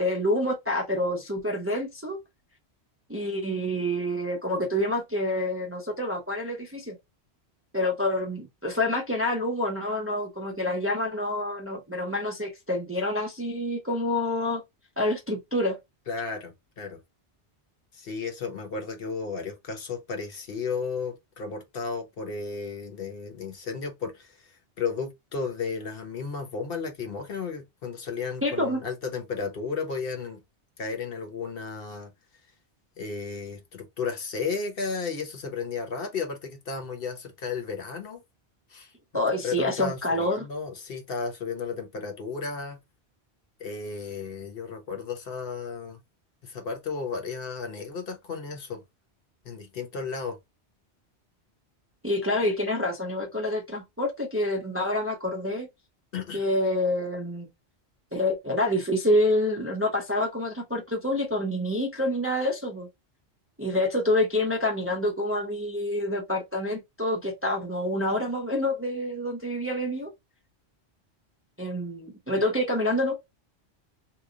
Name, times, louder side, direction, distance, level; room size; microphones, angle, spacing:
voice 1, 0.0-2.2 3.1-6.9 7.7-14.6 15.0-15.8 28.4-28.8 39.1-40.4 52.0-55.7 56.3-57.5 58.1-62.9 63.6-70.1 71.6-73.1, left 1 dB, 15° right, 0.5 m, -27 dB
voice 2, 16.1-17.0 17.9-30.4 30.8-32.1 33.0-38.2 38.7-38.9 39.4-42.8 43.6-46.0 46.4-48.8 49.4-50.4 56.1-56.5, left 5 dB, 60° left, 1.0 m, -34 dB
3.0 x 2.0 x 3.7 m
omnidirectional pair, 1.1 m